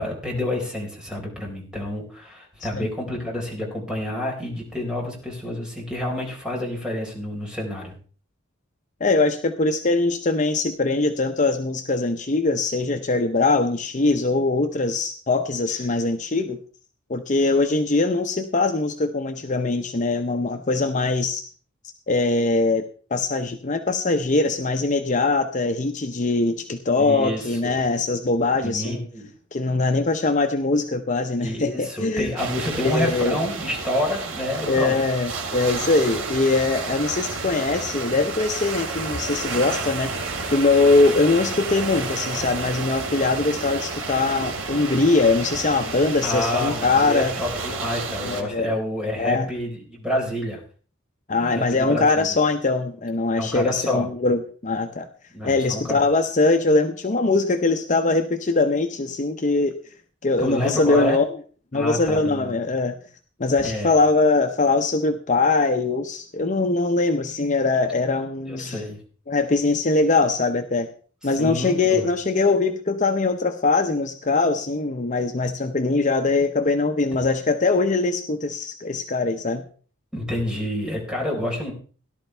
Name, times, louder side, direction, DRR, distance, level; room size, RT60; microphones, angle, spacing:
voice 1, 0.0-8.0 27.0-27.8 28.6-29.3 31.4-34.9 46.2-50.6 51.4-52.3 53.3-54.1 55.3-56.0 60.4-61.2 61.7-62.6 63.6-63.9 68.5-69.0 71.2-72.1 80.1-81.7, left 1 dB, 5° right, -2 dB, 4.4 m, -28 dB
voice 2, 9.0-16.6 17.1-21.5 22.1-22.8 23.1-29.0 29.5-32.3 32.8-33.4 34.7-40.1 40.5-47.4 48.2-48.8 49.2-49.5 51.3-55.1 55.4-59.8 60.2-61.3 61.7-63.0 63.4-68.8 69.3-70.9 71.2-79.6, left 3 dB, 40° left, 5 dB, 0.8 m, -22 dB
sound 1, 32.4-48.4, right 4 dB, 85° right, 2.2 m, -31 dB
17.5 x 12.0 x 3.4 m, 0.41 s
head